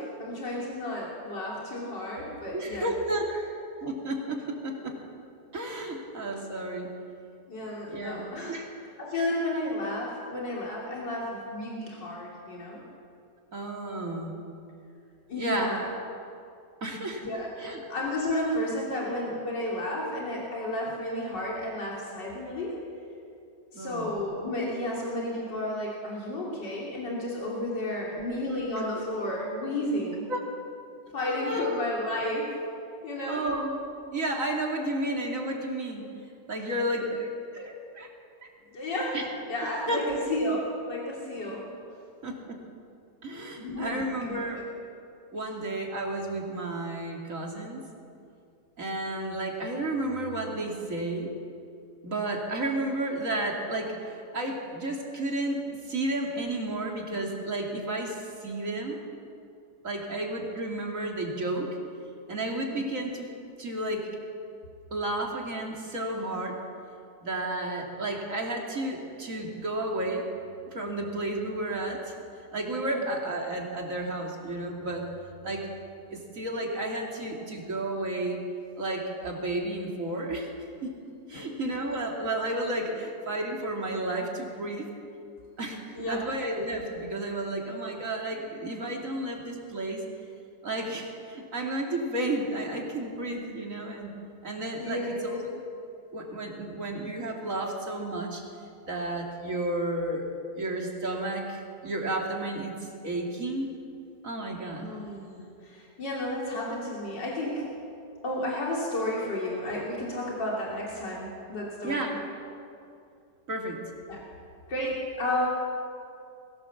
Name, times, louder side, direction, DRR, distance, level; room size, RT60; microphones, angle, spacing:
voice 1, 0.0-2.9 7.5-8.5 9.0-12.8 15.3-15.8 17.2-17.5 17.9-22.8 23.7-30.3 31.1-32.5 33.0-33.4 36.6-36.7 38.7-39.2 39.5-41.7 43.6-44.0 44.2-44.6 62.7-62.8 72.8-73.0 81.3-81.4 86.0-86.2 94.8-95.5 104.7-107.7 108.2-112.1 114.1-114.2 114.7-115.5, left 1 dB, 85° left, -4 dB, 3.8 m, -32 dB
voice 2, 2.5-3.2 3.8-5.0 5.5-6.9 7.9-8.7 9.1-9.2 13.5-14.4 15.4-15.7 16.8-17.2 17.6-17.8 23.7-24.1 28.8-28.9 30.3-30.5 31.2-31.8 33.3-33.8 34.1-36.0 36.5-38.1 39.1-39.3 39.9-40.0 42.2-42.6 43.2-44.7 45.3-47.9 48.8-51.3 52.0-59.0 59.8-61.7 62.3-63.3 63.6-64.1 64.9-66.6 67.2-70.3 70.7-72.1 72.5-75.1 75.4-75.7 76.1-78.4 78.8-80.5 80.8-80.9 81.3-84.9 85.6-90.0 90.6-94.2 94.4-95.4 96.1-98.4 98.9-100.2 100.6-102.8 103.0-103.7 104.2-104.9 111.8-112.2 113.5-113.8, right 1 dB, 50° right, 0 dB, 3.1 m, -32 dB
21.5 x 16.5 x 7.3 m, 2.5 s
omnidirectional pair, 1.9 m